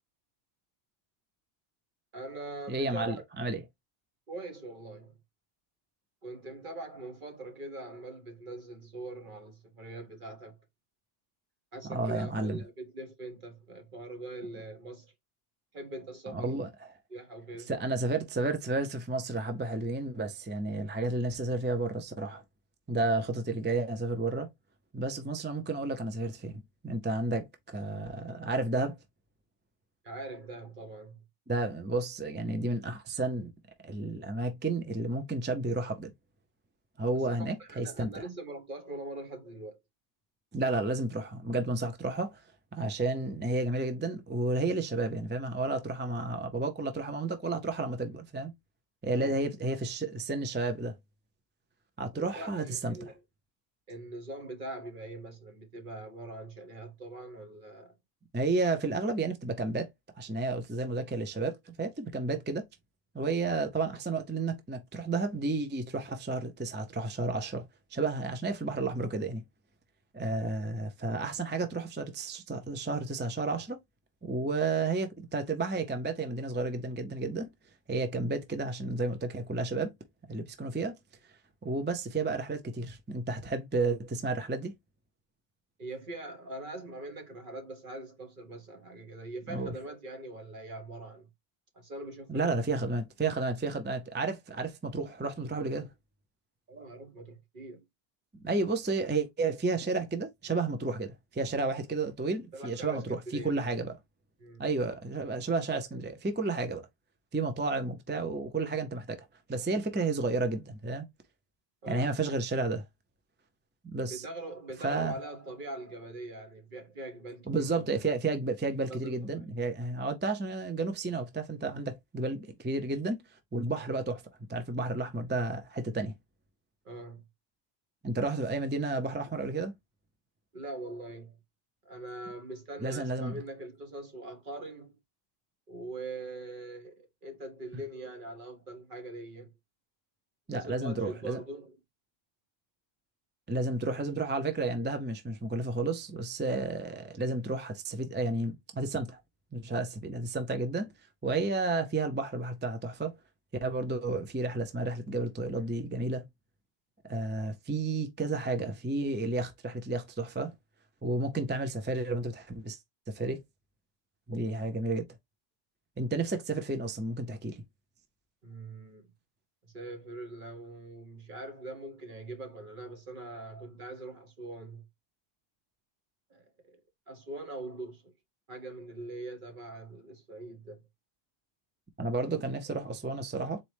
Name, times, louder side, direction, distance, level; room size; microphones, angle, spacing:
voice 1, 2.1-3.2 4.3-5.2 6.2-10.6 11.7-15.1 15.7-16.6 17.1-17.7 30.0-31.2 37.1-37.3 37.6-39.8 49.1-49.3 52.2-53.2 53.9-58.0 85.8-91.3 91.7-92.5 96.7-97.8 102.5-103.7 104.4-104.6 111.8-112.1 114.0-117.7 118.8-119.4 123.8-123.9 126.8-127.2 130.5-131.4 131.8-134.9 135.7-139.5 140.5-141.8 168.4-169.1 169.6-174.9 176.3-176.8 177.1-178.1 178.5-180.8, right 2 dB, 55° right, 1.3 m, -42 dB
voice 2, 2.7-3.6 11.8-12.6 16.3-16.7 17.7-22.4 22.9-24.5 24.9-29.0 31.5-33.5 33.8-36.1 37.0-38.1 40.5-42.4 42.7-48.5 49.0-50.9 52.0-53.1 58.3-59.9 60.2-62.6 63.1-69.4 70.1-73.8 74.2-77.5 77.9-79.9 80.3-81.0 81.6-84.7 89.5-89.7 92.3-95.9 98.4-104.0 104.6-106.9 107.3-111.1 111.9-112.8 113.8-114.2 114.8-115.2 117.5-123.2 123.5-124.2 124.5-126.1 128.0-129.7 132.8-133.4 140.5-141.4 143.5-149.2 149.5-150.9 151.2-153.1 153.6-156.3 157.0-160.5 161.0-162.8 163.1-163.4 164.3-165.1 166.0-167.6 182.0-183.6, right 3 dB, 15° right, 0.4 m, -32 dB
4.1 x 3.1 x 3.2 m
omnidirectional pair, 1.1 m